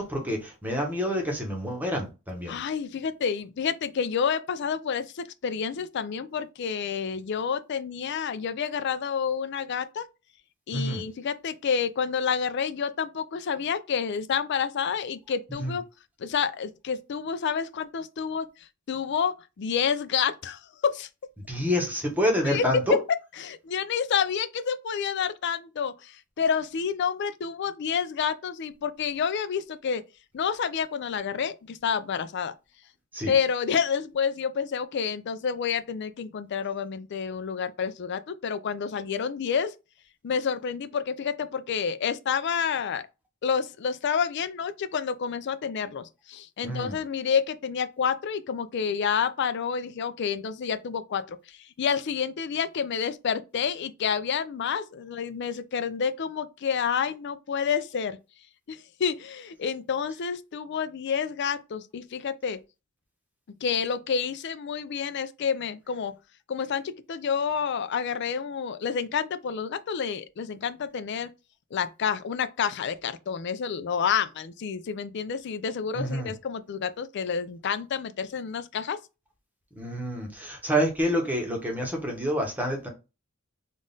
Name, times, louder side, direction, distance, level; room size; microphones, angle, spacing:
voice 1, 0.0-2.5 10.7-11.0 15.6-15.7 21.5-23.0 33.1-33.3 46.6-47.0 75.9-76.3 79.8-82.9, equal, 10° right, 1.0 m, -28 dB
voice 2, 2.5-10.1 10.7-15.8 16.2-21.1 22.4-23.0 23.4-30.0 30.3-32.5 33.3-39.7 40.2-43.0 43.4-58.2 58.7-62.6 63.6-66.1 66.5-71.3 71.7-79.0, left 6 dB, 55° left, 0.4 m, -29 dB
3.7 x 2.4 x 3.9 m
head